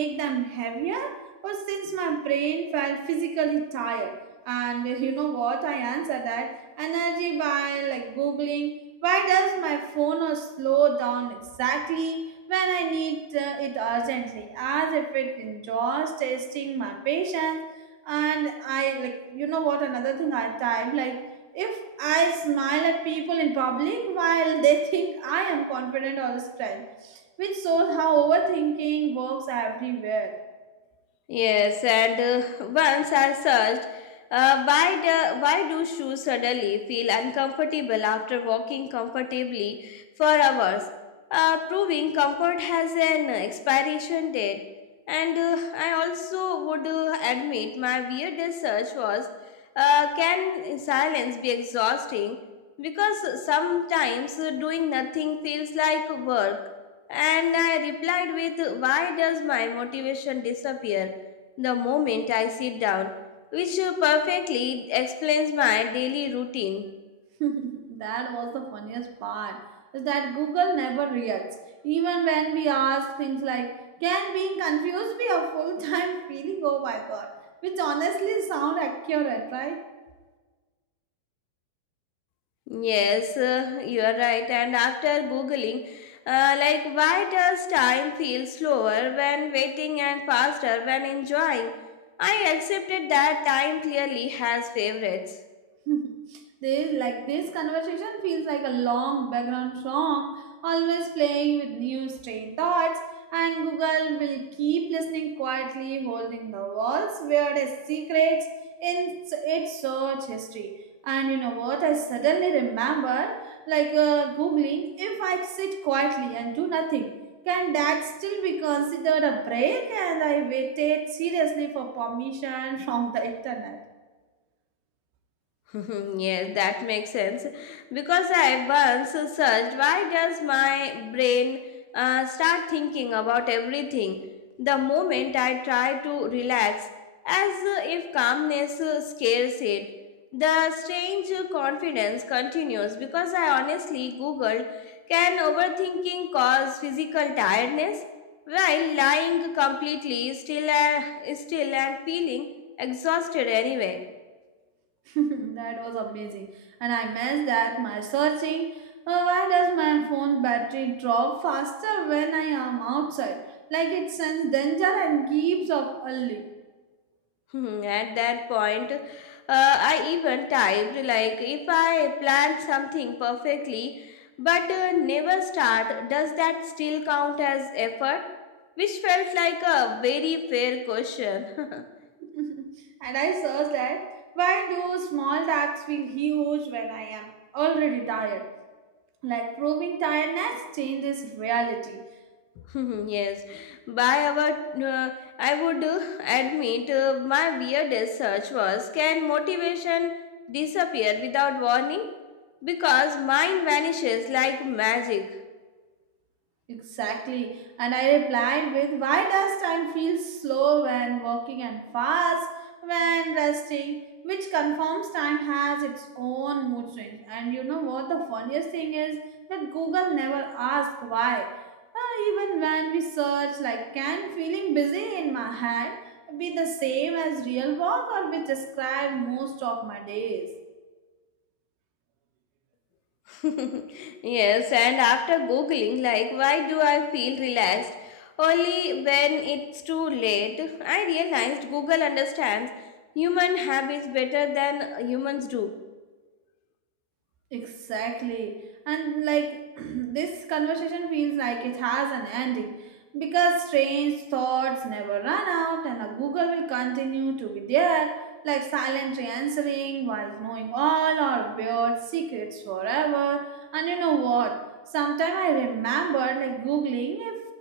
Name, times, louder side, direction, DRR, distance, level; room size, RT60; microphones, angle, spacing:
voice 1, 0.0-4.1 4.5-12.2 12.5-17.6 18.1-21.2 21.5-30.3 67.4-69.6 69.9-71.5 71.8-73.7 74.0-77.3 77.6-79.8 95.9-108.5 108.8-110.7 111.0-117.1 117.5-123.8 155.1-156.5 156.8-163.4 163.7-166.4 182.3-182.6 183.0-184.1 184.4-188.5 189.2-192.0 206.7-212.5 212.8-219.2 219.5-221.5 221.9-226.0 226.3-230.5 247.5-248.6 248.9-252.8 253.1-264.6 264.9-267.4, right 7 dB, 75° right, 5 dB, 3.3 m, -26 dB
voice 2, 31.3-40.9 41.3-44.6 45.1-49.3 49.8-52.4 52.8-56.6 57.1-61.1 61.6-63.1 63.5-66.9 82.7-91.8 92.2-95.3 125.7-131.7 131.9-134.3 134.6-136.8 137.3-139.9 140.3-144.7 145.1-148.0 148.5-152.5 152.8-154.0 167.5-178.2 178.8-181.8 192.7-200.2 200.5-202.0 202.6-205.3 233.3-242.7 243.2-245.7, left 10 dB, 85° left, 9 dB, 3.2 m, -25 dB
14.0 x 9.3 x 4.5 m, 1.3 s
omnidirectional pair, 5.9 m